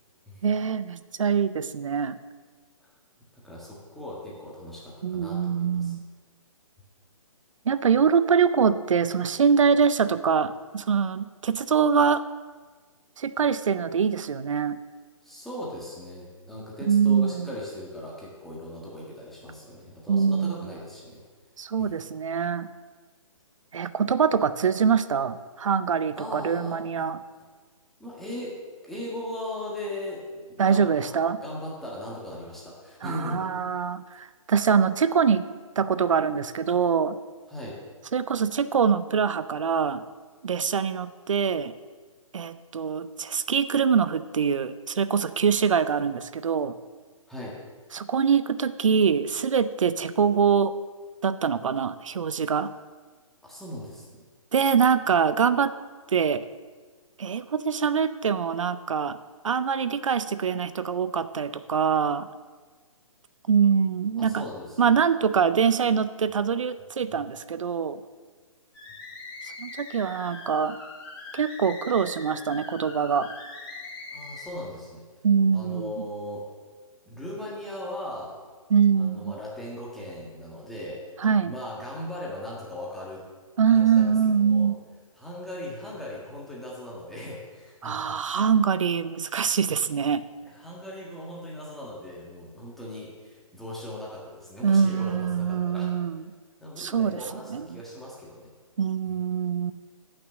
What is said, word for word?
ええ、めっちゃいいですね。だからそこは結構楽しかったうーかなと思います。ん。やっぱヨーロッパ旅行って、その寝台列車とか、その鉄道がしっかりしてるのでいいですよね。そうですね。なんかう鉄道がしっかん。りしてるから結構いろんなとこ行けたりしますよね。あうとそんな高くなん。いですしね。そうですね。え、言葉とか通じました？ハンガリーとかルーマあニア。ー、まあ、英英語で、大丈夫でした？頑張ったらなんとかなりました。ああー、私あの、チェコに行ったことがあるんですけど、はい。それこそチェコのプラハから列車に乗って、えっと、チェスキークルムノフっていう、それこそ旧市街があるんですけど、はい。そこに行くとき、すべてチェコ語だったのかな、表示が。あ、そうなんですね。で、なんか、頑張って、英語で喋ってもなんか、あんまり理解してくれない人が多かったりとか、うん、あ、なんか、そうなんですね。まあ、なんとか電車に乗ってたどり着いたんですけど、その時はなんか、結構苦労しましたね、言葉が。ああ、そうなんですね。うあん、のールーマニアは、うあの、まあ、ん、ラテン語圏なので、はい。まあ、頑張ればなんとかわかるうん感じなんですけども、うんうん。ハンガリー、ハンガリーが本当に謎なので、ああ、ハンガリー難しいですね。ハンガリー語は本当に謎なので、もう本当にどうしようもなかったですね。もうんし英語が話せなかったら。うんうん。でもみんなそうで英語をすよね。話してた気がしますけどね。うん。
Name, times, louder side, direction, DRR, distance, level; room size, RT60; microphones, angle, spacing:
voice 1, 0.4-2.2 5.0-6.0 7.7-12.2 13.2-14.8 16.9-17.5 20.1-20.6 21.6-22.7 23.7-27.2 30.6-31.4 33.0-35.4 35.8-37.2 38.1-40.0 40.4-41.7 42.3-46.7 47.9-50.7 51.2-52.7 54.5-55.7 56.1-56.4 57.2-59.2 59.4-62.3 63.5-64.4 64.8-68.0 69.6-70.8 71.3-73.3 75.2-76.1 78.7-79.3 81.2-81.5 83.6-84.7 87.8-90.2 94.6-96.2 96.8-97.2 97.5-97.7 98.8-99.7, right 6 dB, 65° right, 13 dB, 0.6 m, -24 dB
voice 2, 3.4-5.9 15.2-21.2 21.8-21.9 26.1-26.8 28.0-28.5 28.8-31.1 31.4-33.4 37.5-37.8 47.3-47.6 53.4-54.2 64.2-65.0 74.1-75.0 75.5-76.4 77.0-78.4 79.0-81.2 81.4-83.2 83.7-84.7 85.2-88.1 90.4-95.9 96.6-98.5, left 1 dB, ahead, -6 dB, 1.6 m, -38 dB
sound 1, 68.7-74.5, left 3 dB, 40° left, 2.3 m, -42 dB
8.8 x 6.2 x 7.2 m, 1.4 s
figure-of-eight pair, 140°, 18 cm